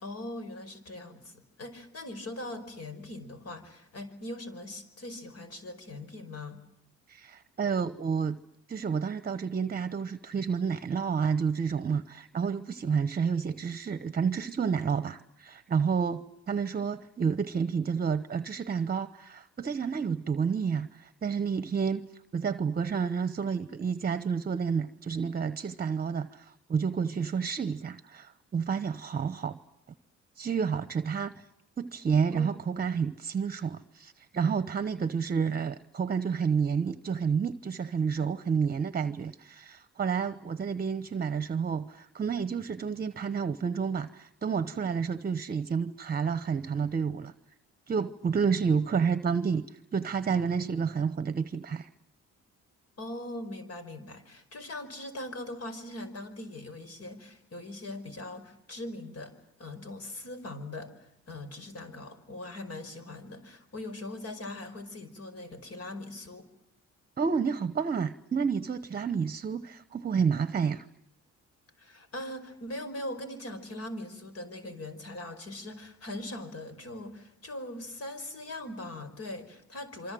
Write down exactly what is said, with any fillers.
哦，原来是这样子。哎，那你说到甜品的话，哎，你有什么喜最喜欢吃的甜品吗？呃，我就是我当时到这边，大家都是推什么奶酪啊，就这种嘛，然后我就不喜欢吃，还有一些芝士，反正芝士就是奶酪吧。然后他们说有一个甜品叫做呃芝士蛋糕，我在想那有多腻啊？但是那一天我在谷歌上上搜了一个一家就是做那个奶就是那个 cheese 蛋糕的，我就过去说试一下，我发现好好，巨好吃，它不甜，然后口感很清爽。然后它那个就是呃口感就很绵密，就很密，就是很柔很绵的感觉。后来我在那边去买的时候，可能也就是中间盘它五分钟吧，等我出来的时候，就是已经排了很长的队伍了。就不论是游客还是当地，就他家原来是一个很火的一个品牌。哦，明白明白。就像芝士蛋糕的话，新西兰当地也有一些有一些比较知名的，嗯、这种私房的，嗯、芝士蛋糕，我还蛮喜欢的。我有时候在家还会自己做那个提拉米苏。哦，你好棒啊！那你做提拉米苏会不会很麻烦呀？呃，没有没有，我跟你讲，提拉米苏的那个原材料其实很少的，就就三四样吧。对，它主要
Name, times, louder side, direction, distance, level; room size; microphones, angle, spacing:
voice 1, 0.0-6.6 32.3-32.9 53.0-59.3 59.6-66.5 71.8-80.1, left 1 dB, 55° left, 5.2 m, -41 dB
voice 2, 7.1-8.4 8.7-22.1 22.3-29.6 30.4-31.4 31.8-47.3 47.9-51.9 67.2-70.8, right 6 dB, 30° right, 1.0 m, -30 dB
27.0 x 25.0 x 7.8 m
cardioid pair, 90°, 30 cm